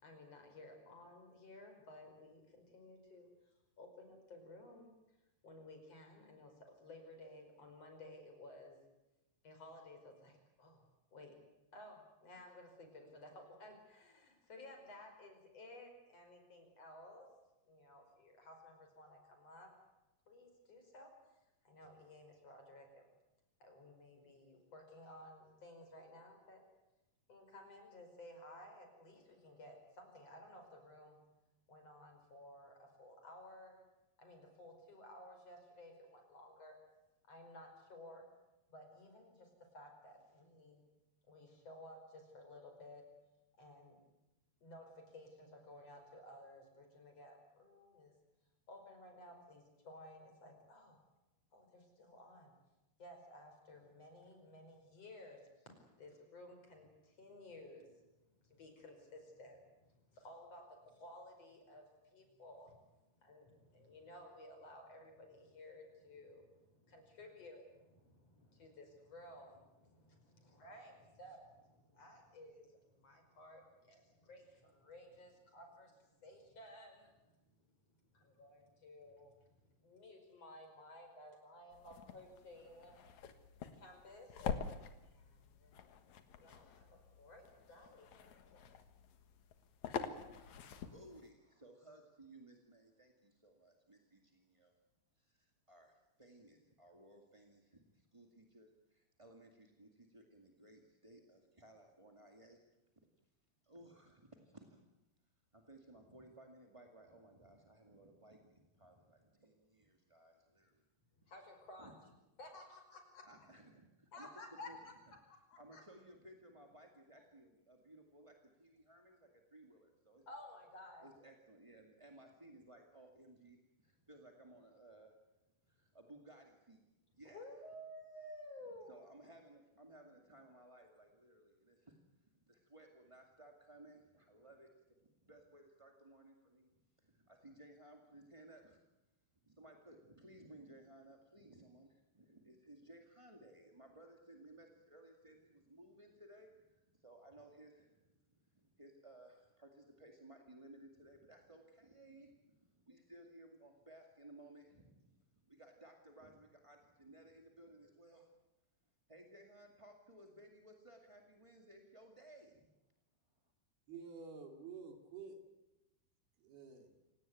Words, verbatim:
I mean, not here on here, but we continue to open up the room when we can. I know so Labor Day on Monday, it was a holiday, so it's like, oh, wait. Oh, nah, I'm going to sleep in for that one. So, yeah, that is it. Anything else? You know, if your house members want to come up, please do so. I know E A, Miz Roderick, we may be working on things right now, but you can come in to say hi. At least we can get something. I don't know if the room went on for a full hour. I mean, the full two hours yesterday, if it went longer, I'm not sure. But even just the fact that we we show up just for a little bit and notifications are going out to others. Bridging the Gap room is open right now. Please join. It's like, oh, oh, they're still on. Yes, after many, many years, this room continues to be consistent. It's all about the quality of people. And, and you know, we allow everybody here to contribute to this room. Right, so that is my part. Yes, great, courageous conversation. I'm going to mute my mic as I am approaching campus. Right, Bowie. So hugs to you, Miss May. Thank you so much, Miss Eugenia, our famous, our world famous school teacher, elementary school teacher in the great state of California. Oh, I'm finishing my forty-five minute bike ride. Oh my gosh, I haven't rode a bike in probably like ten years, guys, literally. How's your crotch? I, I'm, I'm gonna show you a picture of my bike. It's actually a, a beautiful, like the Pee Wee Herman. It's like a three wheeler. So it's, oh my god, it's excellent. Yeah, and my seat is like all M G. Feels like I'm on a uh, a Bugatti seat. Yeah. Woo! So I'm having a, I'm having a time of my life, like literally. This, the sweat will not stop coming. I love it. It's the best way to start the morning for me. I see Jayhan put his hand up. Somebody put, please bring Jayhan up, please, someone. It's his Jayhan Day. And my brother sent me a message earlier saying he was moving today. So I know his his uh, participation might be limited today, but that's okay. We still here on Bask in the Moment. We got Doctor Roger, we got Auntie Janetta in the building as well. Hey, Jayhan, talk to us, baby. What's up? Happy Wednesday. It's your day. Yeah, real quick. Uh,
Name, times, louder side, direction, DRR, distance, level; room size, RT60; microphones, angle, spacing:
voice 1, 0.0-4.9 5.4-8.8 9.4-10.9 11.1-11.3 11.7-17.3 17.7-19.7 20.3-21.1 21.6-23.0 23.6-26.6 27.3-31.2 31.7-33.8 34.2-36.8 37.3-38.3 38.7-40.8 41.3-43.0 43.6-44.0 44.6-48.1 48.7-51.0 51.5-52.5 53.0-58.0 58.4-62.8 63.2-77.6 77.9-83.0 83.7-84.7 85.0-85.8 86.3-88.7 111.2-112.1 112.4-113.2 114.1-114.9 115.5-115.8 120.3-121.1 127.3-129.0, left 1 dB, 40° left, 4 dB, 6.1 m, -56 dB
sound 1, 81.7-91.3, left 7 dB, 55° left, 2.4 m, -47 dB
voice 2, 90.4-94.7 95.1-102.6 102.9-103.1 103.6-104.8 105.5-110.8 111.8-111.9 113.2-114.3 114.7-114.8 115.6-120.2 121.0-125.2 125.7-126.9 127.1-127.4 128.9-136.7 137.0-138.9 139.4-158.3 159.1-162.7, right 1 dB, 15° right, 2 dB, 1.2 m, -60 dB
voice 3, 163.9-165.4 166.4-167.0, right 5 dB, 75° right, 5 dB, 4.6 m, -50 dB
27.5 x 17.5 x 9.3 m, 0.97 s
omnidirectional pair, 4.5 m